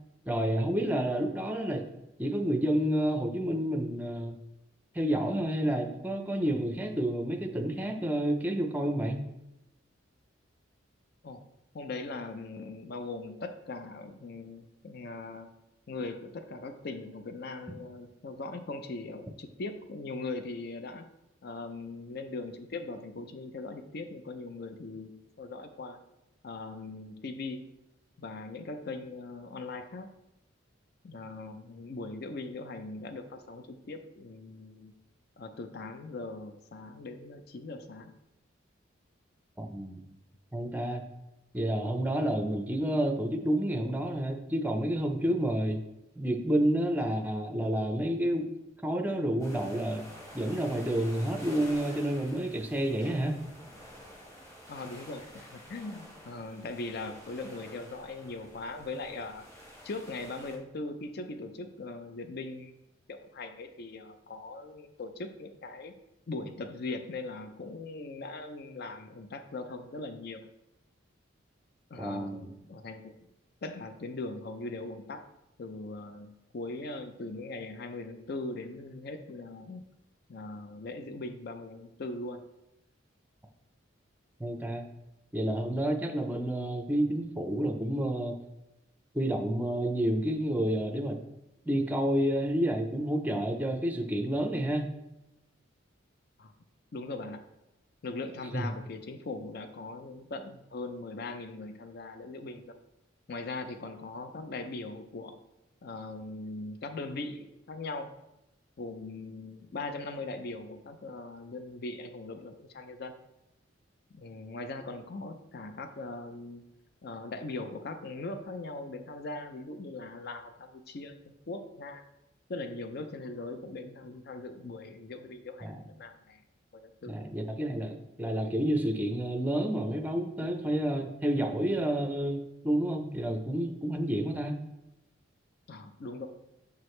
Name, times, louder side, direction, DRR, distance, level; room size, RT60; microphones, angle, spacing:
voice 1, 0.3-1.9 2.2-4.4 4.9-9.2 39.6-40.0 40.5-41.0 41.5-45.8 46.2-48.5 48.8-50.1 50.3-53.4 72.0-72.5 84.4-84.9 85.3-88.4 89.1-91.2 91.7-94.9 98.5-98.7 125.6-125.8 127.1-134.6, right 1 dB, 10° right, 4 dB, 0.5 m, -29 dB
voice 2, 11.7-15.5 15.9-21.1 21.4-26.0 26.4-27.6 28.2-30.1 31.0-34.9 35.4-38.1 54.7-59.5 59.8-62.7 63.1-65.9 66.3-70.5 71.9-73.1 73.6-75.2 75.6-79.8 80.3-82.4 96.4-96.5 96.9-97.4 98.0-102.6 103.3-105.4 105.8-108.1 108.8-113.1 114.1-116.6 117.0-121.1 121.5-122.0 122.5-126.4 126.7-127.1 135.7-136.3, left 3 dB, 50° left, 8 dB, 0.5 m, -40 dB
sound 1, 49.4-60.6, equal, 15° left, 1.2 m, -49 dB
6.9 x 4.7 x 3.2 m, 0.90 s
head